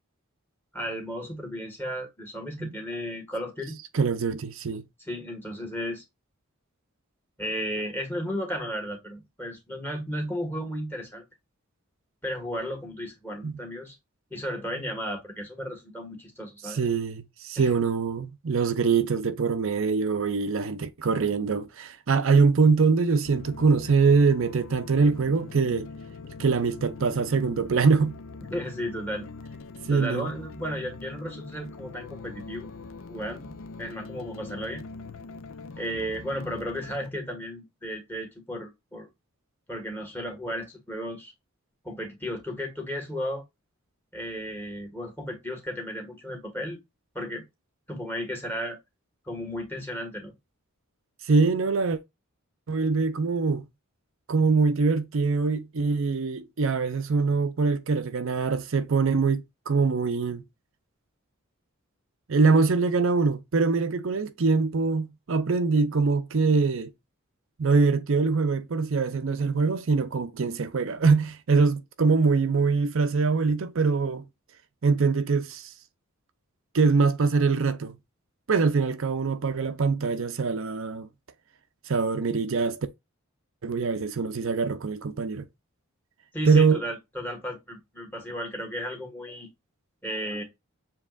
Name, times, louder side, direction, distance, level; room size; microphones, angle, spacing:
voice 1, 0.7-3.8 5.0-6.0 7.4-11.2 12.2-13.9 14.3-16.8 17.6-17.8 28.5-29.3 29.9-32.7 33.1-33.5 33.8-34.8 35.8-39.1 39.7-41.3 41.8-43.4 44.1-46.8 47.1-47.4 47.9-48.8 49.2-50.3 86.3-89.5 90.0-90.4, equal, 10° left, 1.6 m, -34 dB
voice 2, 3.9-4.8 13.4-13.6 16.6-25.9 26.4-28.2 29.9-30.3 51.2-52.0 52.7-53.7 54.3-60.4 62.3-66.9 67.6-74.2 74.8-75.7 76.7-78.0 78.5-81.1 81.9-82.8 83.6-85.5 86.5-86.8, right 4 dB, 65° right, 0.5 m, -23 dB
sound 1, 23.3-37.1, left 4 dB, 65° left, 0.5 m, -42 dB
7.2 x 3.0 x 2.4 m
head